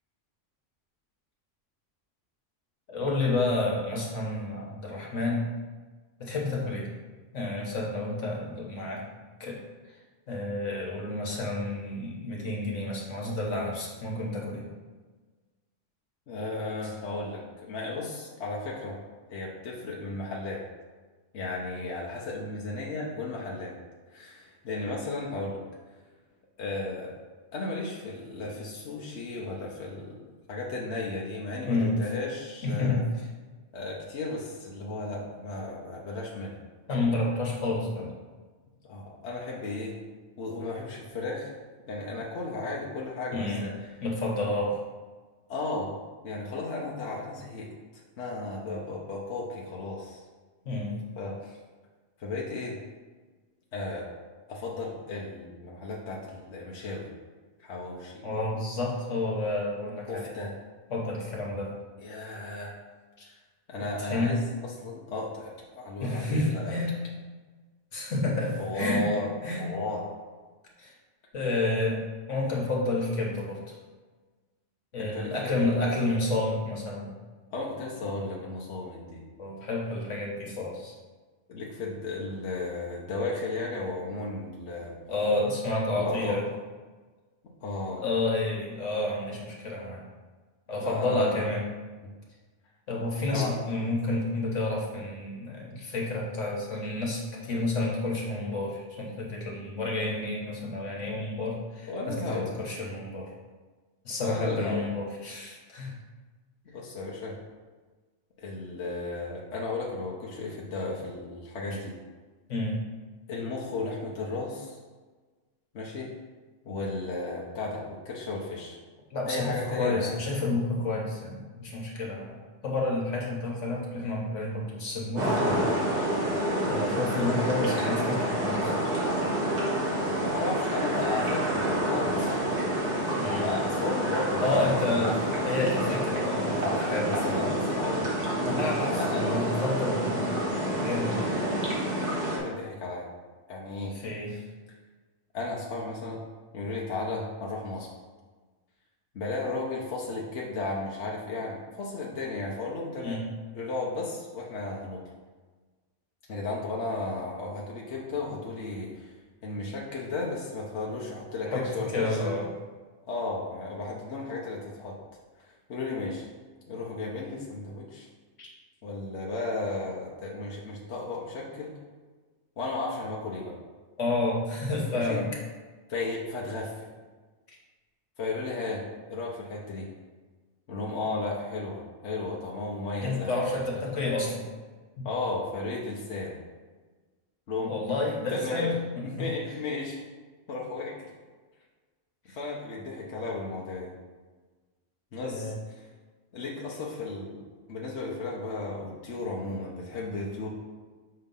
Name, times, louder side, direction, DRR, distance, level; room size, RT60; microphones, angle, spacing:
voice 1, 2.9-5.5 6.2-6.9 7.3-9.0 9.4-9.6 10.3-14.7 31.6-31.9 32.6-33.0 36.9-38.1 43.3-43.6 44.0-44.8 50.6-51.0 58.2-60.4 60.9-61.7 63.2-63.3 64.0-64.4 66.0-66.9 67.9-69.1 69.4-69.6 70.8-70.9 71.3-72.0 72.3-73.8 74.9-77.1 79.4-80.9 85.1-86.5 88.0-90.0 90.7-91.7 92.9-103.3 104.0-105.9 112.5-112.8 119.1-125.8 126.7-128.7 133.2-133.5 134.4-135.1 135.4-137.5 138.4-141.4 143.9-144.4 153.0-153.2 161.5-162.5 168.4-168.5 174.0-175.3 183.0-184.5 185.0-185.1 187.6-188.7 189.0-189.3 192.3-192.4 195.2-195.6, left 2 dB, 80° left, -2 dB, 1.5 m, -30 dB
voice 2, 16.3-19.0 19.3-20.6 21.3-23.7 24.1-25.6 26.6-27.1 27.5-30.2 30.5-33.0 33.7-36.6 38.8-39.9 40.4-41.5 41.9-43.7 45.5-45.9 46.2-47.7 48.2-50.2 51.2-51.6 52.2-52.8 53.7-54.1 54.5-57.1 57.6-58.2 60.1-60.5 62.0-62.7 63.7-66.7 68.6-69.3 69.6-70.0 75.0-76.0 77.5-79.2 81.5-84.9 86.0-86.4 87.6-88.0 90.8-91.5 93.3-93.6 101.9-102.5 104.2-104.9 106.7-107.4 108.4-111.9 113.3-114.8 115.7-116.1 116.6-118.8 119.3-120.1 130.2-132.4 133.4-135.1 137.1-138.2 139.0-139.2 142.3-143.1 143.5-143.9 144.3-144.4 145.3-146.2 146.5-147.9 149.1-153.2 153.5-155.0 156.3-159.1 159.4-162.4 163.1-165.0 165.7-166.3 166.7-168.1 168.8-171.7 172.6-173.5 174.9-175.2 175.9-176.9 178.2-178.8 179.1-179.9 180.7-183.3 183.7-183.8 185.0-186.4 187.5-187.7 188.3-188.7 189.0-190.0 190.5-191.1 192.3-193.9 195.1-195.8 196.3-197.4 197.7-200.5, left 3 dB, 65° left, -3 dB, 1.1 m, -34 dB
sound 1, 125.1-142.4, right 1 dB, 65° right, 1.7 m, -28 dB
6.5 x 2.9 x 5.3 m, 1.3 s
omnidirectional pair, 1.3 m